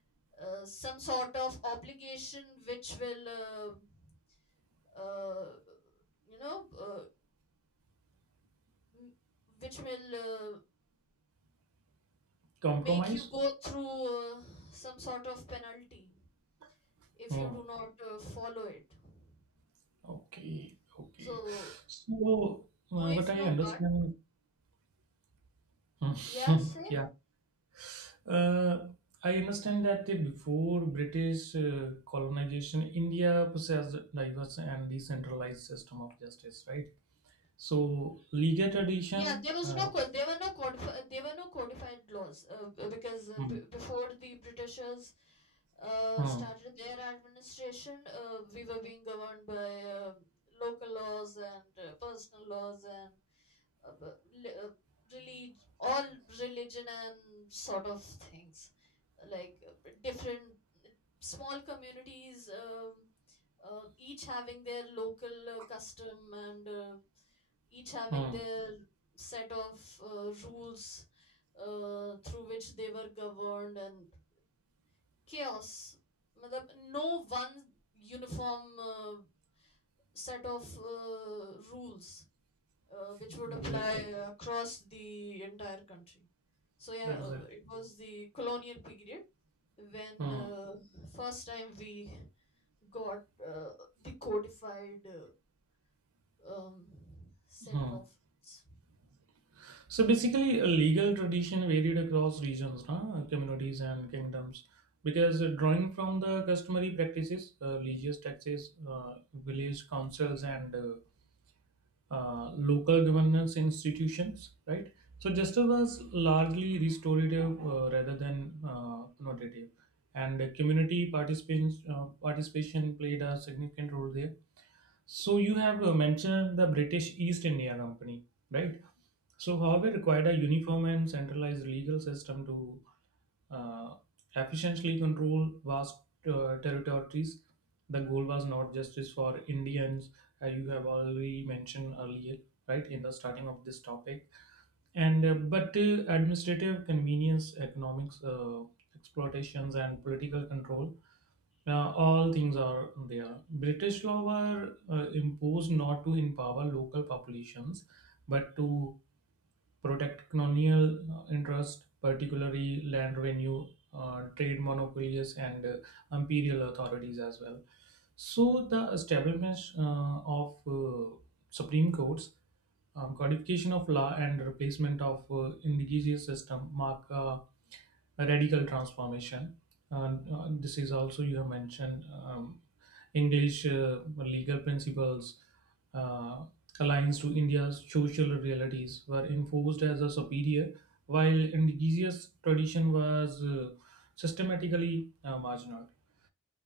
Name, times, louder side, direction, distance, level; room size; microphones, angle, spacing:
voice 1, 0.4-3.9 4.9-5.6 6.3-7.1 8.9-9.1 9.5-10.6 12.7-16.2 17.2-19.2 21.2-21.7 23.0-23.8 26.3-26.9 39.1-45.1 45.8-50.2 50.5-53.1 53.8-54.7 55.1-55.5 55.8-58.7 59.2-60.5 61.2-63.0 63.6-67.0 67.7-68.8 69.1-71.0 71.5-74.0 75.3-76.0 76.4-77.7 77.9-79.3 80.1-82.2 82.9-86.0 86.8-89.2 89.8-92.3 92.8-95.3 96.4-98.0 98.4-98.6 129.7-130.0, left 1 dB, 25° left, 0.8 m, -41 dB
voice 2, 12.6-13.3 17.3-17.6 20.0-22.6 22.9-24.1 26.0-27.1 27.8-28.9 29.2-36.9 37.6-39.9 43.4-43.6 46.2-46.4 68.1-68.4 83.3-83.8 87.0-87.4 90.2-90.5 97.6-98.0 99.6-104.6 105.0-111.0 112.1-114.9 115.2-119.7 120.1-124.3 125.1-128.2 128.5-128.9 129.4-132.8 133.5-134.0 134.3-136.0 136.2-137.3 137.9-140.1 140.4-142.4 142.7-144.4 144.9-148.7 149.2-150.9 151.7-157.8 158.3-158.9 159.8-161.8 162.0-167.6 168.2-171.2 171.5-172.3 172.9-177.4 177.7-177.8 178.2-179.5 179.9-182.5 182.9-185.3 185.9-186.5 186.7-190.8 191.1-195.9, right 3 dB, 80° right, 0.5 m, -32 dB
2.9 x 2.0 x 2.3 m
head